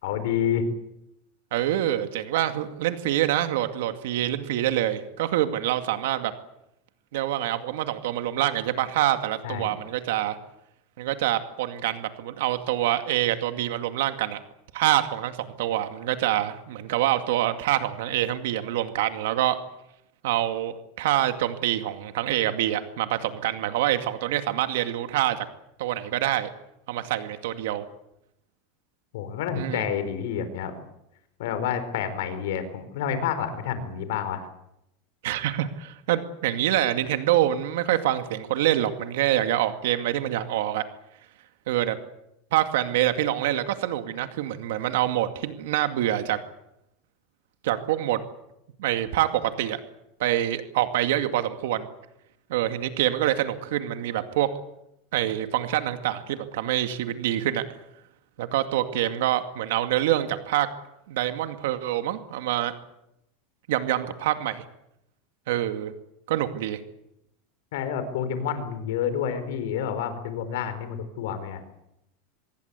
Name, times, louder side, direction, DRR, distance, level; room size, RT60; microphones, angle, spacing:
voice 1, 0.0-0.7 9.4-9.7 29.1-30.7 31.4-34.5 67.7-71.6, left 8 dB, 75° left, 11 dB, 4.7 m, -29 dB
voice 2, 1.5-6.3 7.1-10.4 11.0-14.4 14.7-19.6 20.2-25.5 25.8-26.5 26.9-27.8 29.5-29.8 35.2-40.8 41.7-42.0 42.5-46.4 47.6-48.2 48.8-49.8 50.2-51.9 52.5-54.5 55.1-57.6 58.4-60.7 61.1-62.7 63.7-64.6 65.5-65.9 66.3-66.8, right 13 dB, 75° right, 8 dB, 2.2 m, -26 dB
25.5 x 21.5 x 8.3 m, 0.83 s
supercardioid pair, 160°, 0 cm